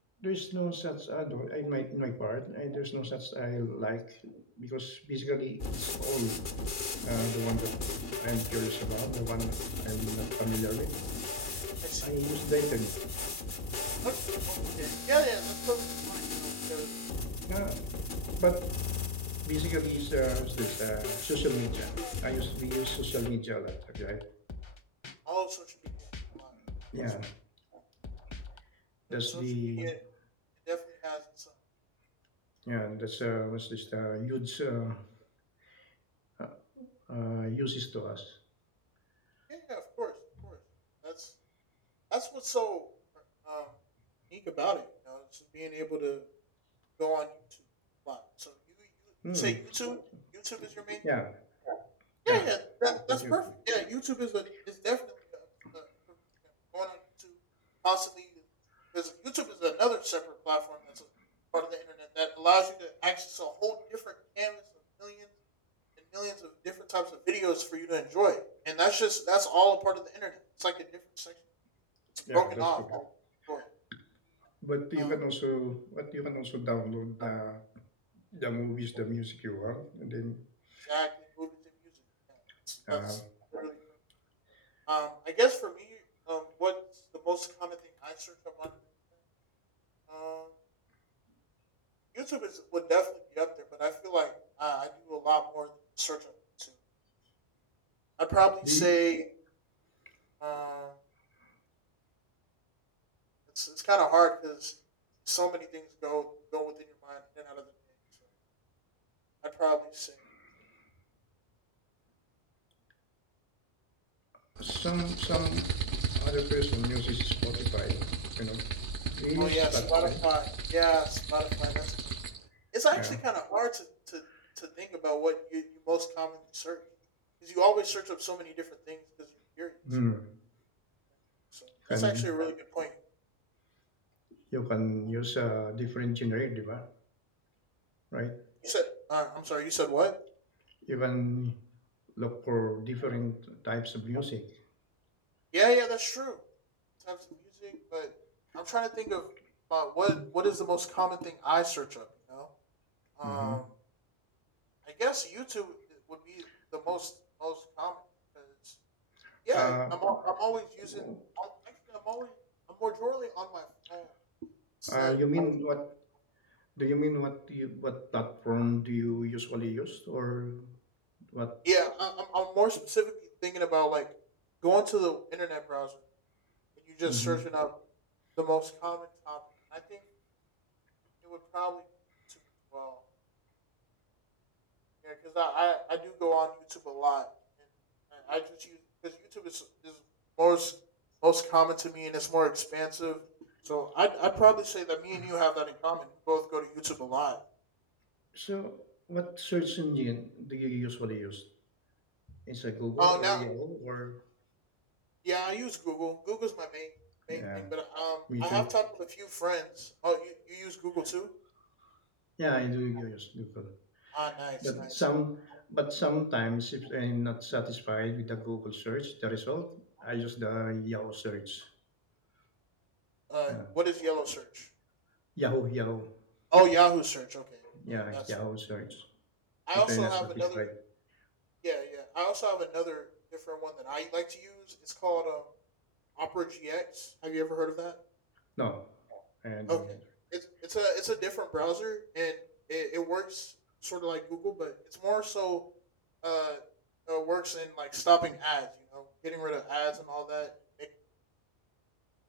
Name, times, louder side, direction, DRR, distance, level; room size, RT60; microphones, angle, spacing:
voice 1, 0.2-6.4 7.0-7.8 8.2-10.9 11.4-11.7 12.0-13.0 17.5-17.8 18.4-19.0 19.4-24.3 26.9-27.3 29.1-29.9 32.7-35.0 35.7-35.8 36.4-38.4 49.2-49.8 51.0-51.4 52.3-52.5 53.1-53.3 72.3-72.7 73.6-73.7 74.6-77.6 78.3-80.4 80.7-81.0 82.9-83.2 98.6-98.9 110.2-110.5 114.6-118.1 118.4-118.7 119.2-120.2 123.0-123.1 124.2-124.4 129.8-130.4 131.8-132.3 134.5-136.9 138.1-138.4 140.9-141.5 142.2-144.4 153.2-153.6 156.4-156.6 159.2-159.9 161.0-161.2 164.9-165.9 166.8-170.7 171.3-171.6 177.0-177.4 195.1-195.3 198.3-198.8 199.1-201.4 202.5-204.1 207.3-207.7 208.3-208.6 212.4-213.7 214.0-221.7 223.5-223.7 225.4-226.1 227.6-229.1 229.9-230.3 230.5-230.7 238.6-238.9 239.4-239.9, equal, 10° left, 4 dB, 1.5 m, -34 dB
sound 1, 5.6-23.3, left 3 dB, 55° left, 1.4 m, -36 dB
voice 2, 14.5-16.9 25.3-25.6 26.3-26.5 29.8-30.0 30.7-30.8 31.0-31.2 39.5-40.1 40.4-40.6 41.0-41.3 42.1-42.8 43.5-43.7 44.3-45.2 45.5-46.2 47.0-47.3 48.1-48.2 49.3-50.0 50.4-51.0 51.7-51.8 52.3-55.0 55.3-55.4 55.7-55.8 56.7-57.0 57.8-58.3 58.9-61.0 61.5-61.8 62.2-64.0 64.4-64.6 65.0-65.1 66.1-68.4 68.6-70.7 71.2-71.3 72.3-73.0 73.5-73.6 75.0-75.1 80.9-81.1 81.4-81.6 82.7-83.2 83.5-83.7 84.9-86.0 86.3-86.7 87.3-87.8 88.0-88.3 88.6-88.7 90.1-90.5 92.1-93.1 93.4-93.5 93.8-94.3 94.6-95.7 96.0-96.2 98.2-99.2 100.4-100.9 103.6-104.7 105.3-106.2 106.5-106.7 107.0-107.6 109.6-110.1 119.4-121.9 122.7-124.2 124.6-126.8 127.4-129.0 129.6-129.7 131.9-132.9 138.6-140.1 145.5-146.4 147.1-147.2 147.6-148.1 148.5-149.2 149.7-152.5 153.2-153.6 155.0-155.7 156.3-156.4 156.7-157.1 157.4-157.9 158.6-158.7 159.5-161.0 161.4-161.5 161.9-162.3 162.8-163.6 163.9-164.1 164.8-165.5 171.6-173.1 173.4-174.0 174.6-175.9 177.0-177.7 178.4-179.4 179.7-180.0 181.3-181.8 182.7-183.0 185.0-187.3 188.1-188.4 189.0-189.1 189.4-190.0 190.4-190.7 191.2-193.2 193.6-197.4 203.0-203.4 205.3-206.9 207.3-208.8 209.2-211.3 214.1-214.9 223.3-224.7 226.5-227.4 228.1-228.2 229.7-230.7 231.6-233.0 233.5-234.6 235.0-235.4 236.2-238.0 239.7-239.8 240.3-242.4 242.7-243.5 243.8-244.7 245.0-245.6 246.2-246.6 247.1-248.7 248.9-250.5 250.8-250.9, right 4 dB, 55° right, 4 dB, 0.7 m, -30 dB
sound 2, 20.1-20.4 20.7-20.8 21.8-22.0 22.3-22.6 22.9-23.0 23.7-24.2 24.5-24.8 25.0-25.1 25.9-26.4 26.7-26.9 27.2-27.3 28.0-28.6, left 3 dB, 30° left, 0.7 m, -43 dB
sound 3, 114.6-122.4, right 5 dB, 90° right, 1.3 m, -34 dB
15.0 x 8.8 x 2.2 m, 0.43 s
omnidirectional pair, 1.2 m